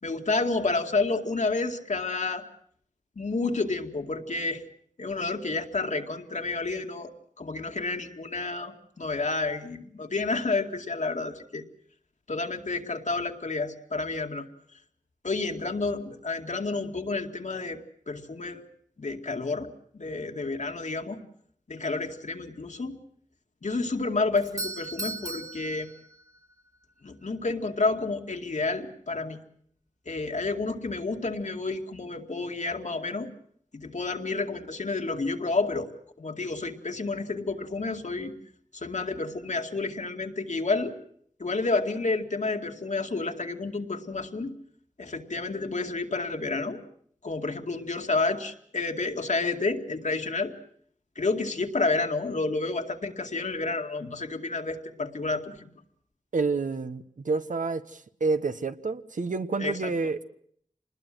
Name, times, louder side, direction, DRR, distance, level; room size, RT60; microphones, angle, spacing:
voice 1, 0.0-2.4 3.2-4.6 5.0-7.1 7.4-11.6 12.3-14.5 15.2-17.8 18.1-18.6 19.0-19.7 19.9-21.2 21.7-23.0 23.6-25.9 27.0-29.4 30.1-33.3 33.7-35.9 36.2-38.3 38.7-40.9 41.4-44.5 45.0-46.8 47.2-50.5 51.2-55.7 59.6-59.9, left 3 dB, 70° left, 4 dB, 2.2 m, -30 dB
Doorbell, 24.3-26.5, right 2 dB, 25° right, 1.4 m, -37 dB
voice 2, 56.3-60.2, right 4 dB, 80° right, 11 dB, 1.2 m, -29 dB
26.0 x 20.5 x 7.7 m, 0.64 s
wide cardioid pair, 80°, 13 cm